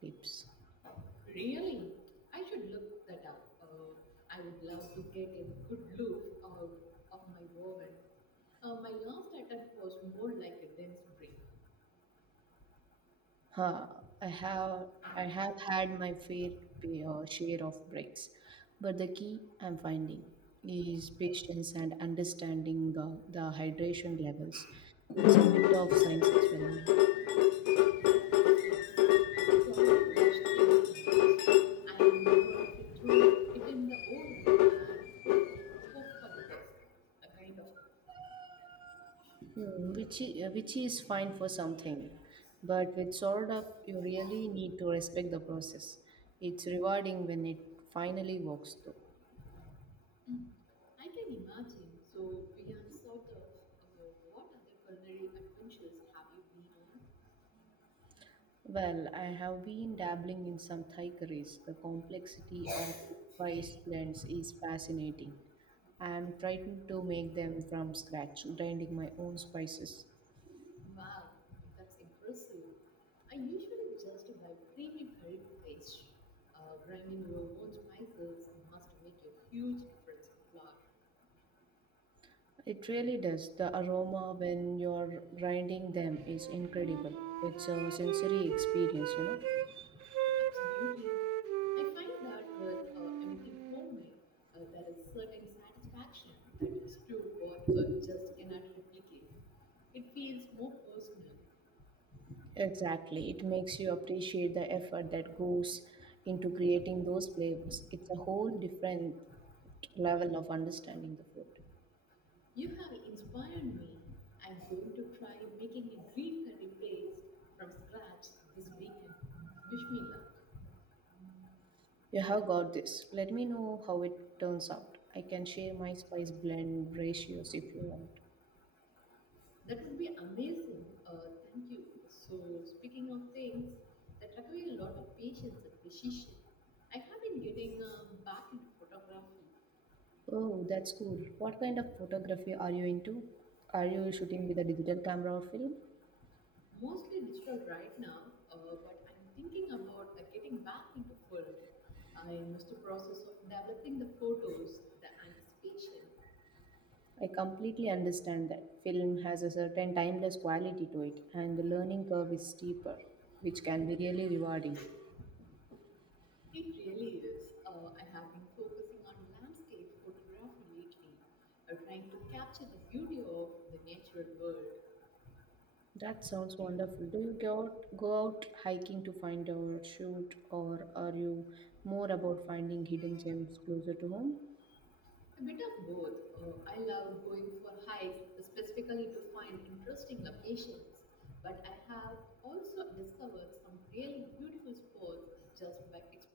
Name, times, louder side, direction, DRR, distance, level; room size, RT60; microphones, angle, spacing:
voice 1, 0.0-0.4 13.5-13.9 14.2-16.5 16.8-20.2 20.6-26.9 28.3-28.4 37.8-47.6 47.9-48.7 58.2-58.3 58.6-62.9 63.4-65.3 66.0-70.0 70.5-70.7 82.7-90.4 96.6-96.9 97.7-98.2 98.5-98.6 102.6-109.1 109.9-111.4 118.6-118.7 119.3-120.1 121.2-121.6 122.1-124.1 124.4-124.8 125.1-128.1 140.3-143.2 143.7-145.8 152.1-152.2 157.2-163.0 163.4-164.8 165.4-165.5 175.9-184.4, right 4 dB, 15° right, 5 dB, 0.8 m, -38 dB
voice 2, 1.3-1.9 2.3-3.9 4.3-6.7 7.1-7.9 8.6-10.9 15.0-15.2 24.5-24.8 28.1-28.8 29.5-31.0 31.9-35.0 35.2-35.4 35.9-36.6 37.4-37.7 44.2-44.3 50.3-50.4 51.0-51.9 52.1-52.7 53.0-53.4 54.0-54.5 54.9-55.3 55.6-55.9 56.1-56.2 56.6-56.7 62.6-63.1 70.8-71.3 72.0-72.7 73.3-76.0 76.5-78.4 79.0-79.1 79.5-79.8 80.1-80.2 80.5-80.7 90.6-91.1 91.8-94.0 94.5-95.5 95.9-96.3 96.6-98.6 99.1-99.2 99.9-101.3 107.6-107.7 112.6-114.1 114.4-117.1 117.6-118.1 118.5-118.9 119.7-120.2 129.6-132.6 132.9-133.7 134.5-135.5 135.8-136.2 136.9-138.4 138.9-139.2 146.7-148.9 149.2-150.1 150.3-151.0 151.3-151.5 152.1-154.7 155.0-155.3 155.6-156.0 164.7-164.9 166.5-170.8 171.7-174.7 183.0-183.1 185.4-188.1 188.6-189.1 189.3-190.8 191.4-192.1 192.4-195.2 195.6-196.0, left 1 dB, 30° left, 4 dB, 3.3 m, -45 dB
sound 1, 25.2-32.7 33.1-35.9 36.3-36.4, left 18 dB, 90° left, 0.5 m, -26 dB
Wind instrument woodwind instrument, 86.3-89.7 90.0-93.9, right 15 dB, 60° right, 0.5 m, -37 dB
27.0 x 13.5 x 2.4 m, 1.0 s
cardioid pair, 175°, 31 cm